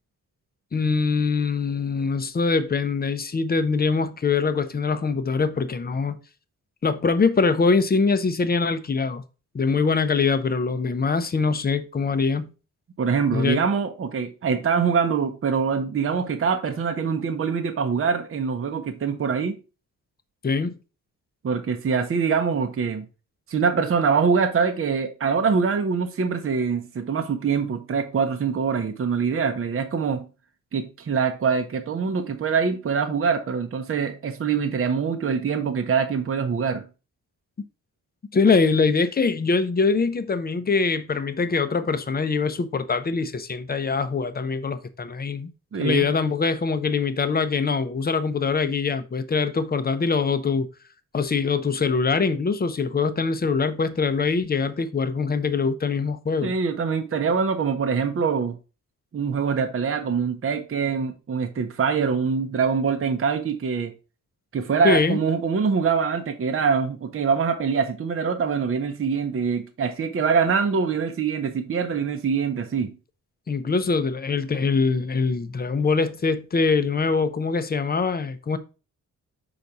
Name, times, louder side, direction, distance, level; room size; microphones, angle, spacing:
voice 1, 0.7-6.2 6.8-9.2 9.5-12.5 13.3-13.6 20.4-20.7 38.3-45.5 45.8-50.7 51.1-56.5 64.8-65.2 73.5-78.6, left 4 dB, 30° left, 0.6 m, -23 dB
voice 2, 13.0-19.6 21.4-23.0 23.5-30.2 30.7-36.8 45.7-46.1 56.4-58.6 59.1-63.9 64.5-72.9, right 6 dB, 40° right, 0.7 m, -24 dB
5.7 x 4.0 x 4.7 m
wide cardioid pair, 165°, 33 cm